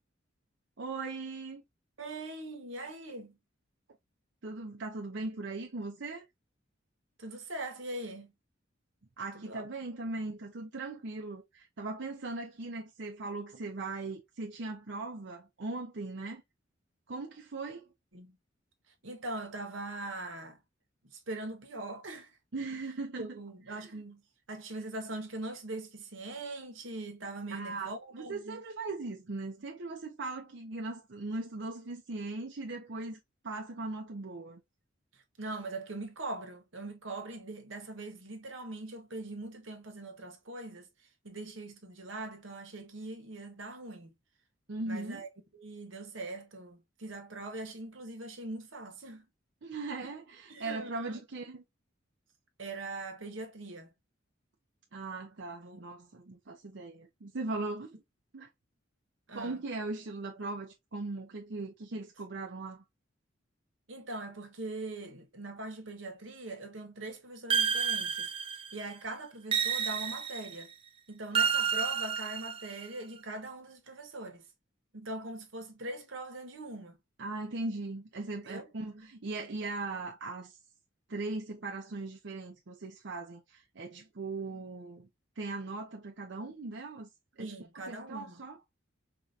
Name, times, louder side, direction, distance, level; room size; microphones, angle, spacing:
voice 1, 0.8-1.6 4.4-6.2 9.2-16.4 17.1-17.9 22.5-23.4 23.7-23.9 27.5-34.6 44.7-45.2 49.6-51.6 54.9-58.0 58.3-58.5 59.3-62.8 77.2-80.6 81.1-85.1 85.4-87.1 87.4-87.5 87.9-88.6, right 3 dB, 65° right, 0.7 m, -39 dB
voice 2, 2.0-3.4 7.2-8.3 9.3-9.7 18.1-18.4 19.0-20.6 21.1-22.3 23.2-24.2 24.5-28.6 35.4-40.9 41.2-44.1 44.8-45.3 45.6-49.2 50.0-50.1 50.5-51.2 52.6-53.9 55.6-55.8 59.3-59.6 63.9-70.7 71.1-74.5 74.9-77.0 78.3-78.7 87.4-88.4, right 2 dB, 85° right, 1.2 m, -41 dB
sound 1, 67.5-68.8 69.5-70.6 71.3-72.9, right 7 dB, 30° right, 0.4 m, -30 dB
4.9 x 2.4 x 2.6 m
head